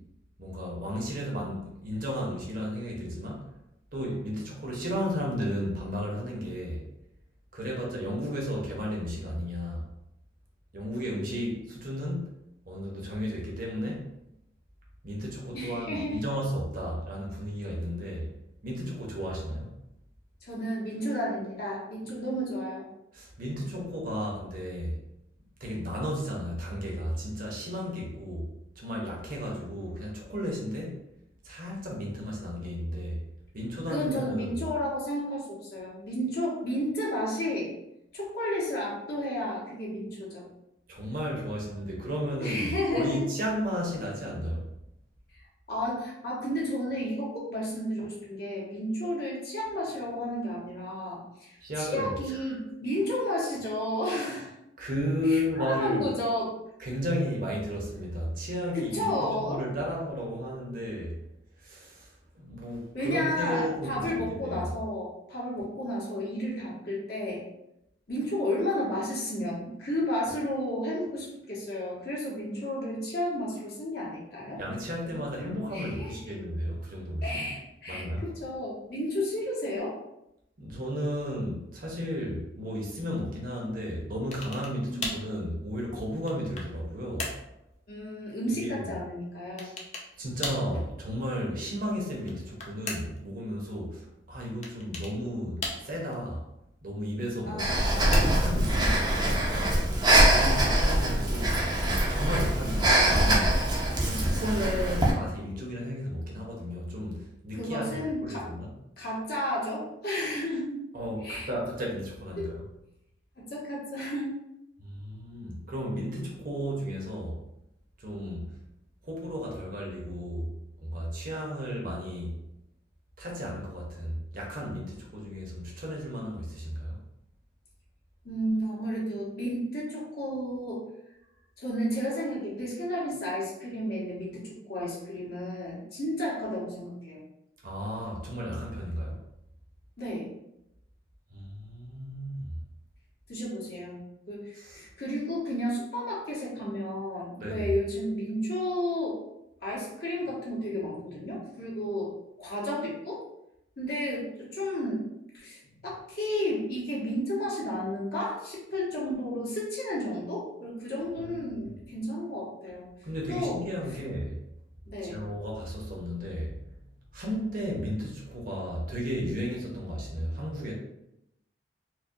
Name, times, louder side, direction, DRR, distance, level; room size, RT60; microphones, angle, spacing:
voice 1, 0.4-3.4 3.9-6.9 7.5-9.9 10.7-12.3 12.7-14.1 15.0-18.3 18.6-19.7 23.1-25.0 25.6-28.5 28.8-31.0 31.4-33.2 33.5-34.5 40.9-44.7 51.6-52.6 54.8-56.1 56.8-61.1 61.6-64.6 74.5-77.4 77.9-78.3 80.6-87.4 88.5-88.9 89.6-89.7 90.2-96.4 96.8-97.9 98.2-99.8 100.3-101.6 102.1-103.6 104.0-108.7 110.9-112.6 114.8-117.4 118.0-118.5 119.0-120.5 120.8-122.3 123.2-127.0 137.6-139.2 141.3-142.6 144.5-144.9 147.4-147.7 161.1-161.7 163.0-164.4 165.1-166.8 167.1-170.7, equal, 50° right, -2 dB, 0.9 m, -34 dB
voice 2, 15.5-16.2 20.4-22.9 33.9-37.7 38.1-40.5 42.4-43.3 45.7-54.5 55.3-56.5 58.7-59.6 62.9-67.4 68.1-74.6 75.0-76.1 77.2-79.9 84.9-85.1 87.9-89.8 97.4-98.3 107.5-108.5 109.0-110.7 111.2-111.5 112.3-112.5 113.4-114.4 128.2-130.8 131.6-137.2 140.0-140.3 143.3-144.0 144.3-149.2 149.6-152.1 152.4-153.2 153.8-155.1 155.3-162.9 163.3-163.6 164.9-165.2, left 1 dB, 60° left, -5 dB, 1.2 m, -32 dB
sound 1, 84.3-84.8 85.0-85.3 85.9-86.8 87.2-87.5 89.6-90.1 90.4-90.7 92.1-93.2 94.6-95.2 95.6-96.2 97.6-98.6, left 3 dB, 40° left, 0.6 m, -37 dB
Breathing, 97.6-105.1, right 1 dB, 25° right, 0.6 m, -23 dB
4.6 x 2.2 x 2.7 m, 0.82 s
head